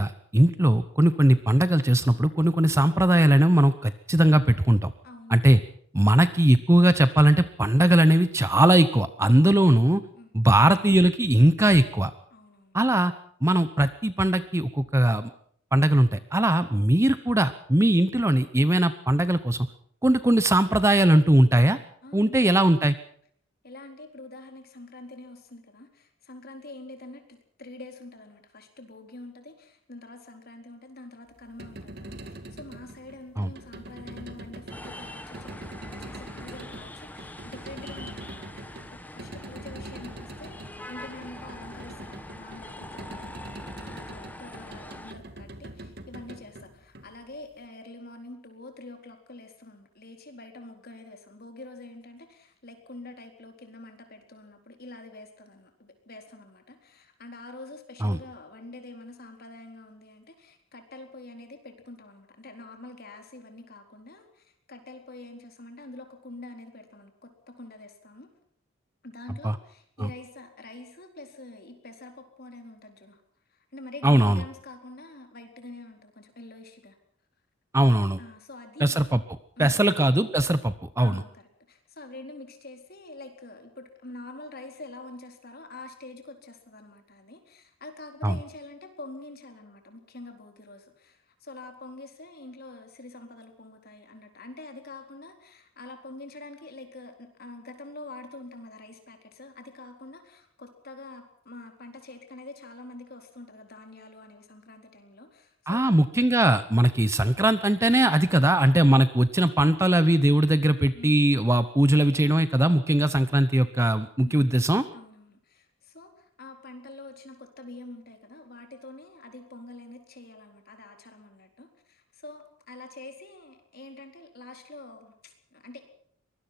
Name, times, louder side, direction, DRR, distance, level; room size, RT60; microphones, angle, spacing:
voice 1, 0.0-4.9 5.3-5.6 5.9-10.0 10.3-12.1 12.7-13.1 13.4-15.3 15.7-19.7 20.0-21.8 22.1-22.9 33.4-33.5 58.0-58.2 69.4-69.5 70.0-70.1 74.0-74.4 77.7-78.2 78.8-79.2 79.6-81.2 88.2-88.4 105.7-114.8, right 1 dB, 15° right, 13 dB, 0.8 m, -20 dB
voice 2, 5.0-5.4 10.1-10.3 12.3-12.8 22.0-22.6 23.6-35.7 36.0-43.3 43.9-68.3 69.0-73.2 73.5-77.0 78.2-79.1 79.6-79.8 81.0-106.0 110.9-111.3 114.2-114.4 114.9-125.8, left 2 dB, 50° left, 5 dB, 4.1 m, -45 dB
Metal Ripple - Gearlike, 31.4-47.5, right 1 dB, 50° right, 2.1 m, -43 dB
sound 1, 34.7-45.1, left 1 dB, 10° left, 1.4 m, -43 dB
23.5 x 20.0 x 5.9 m, 0.62 s
head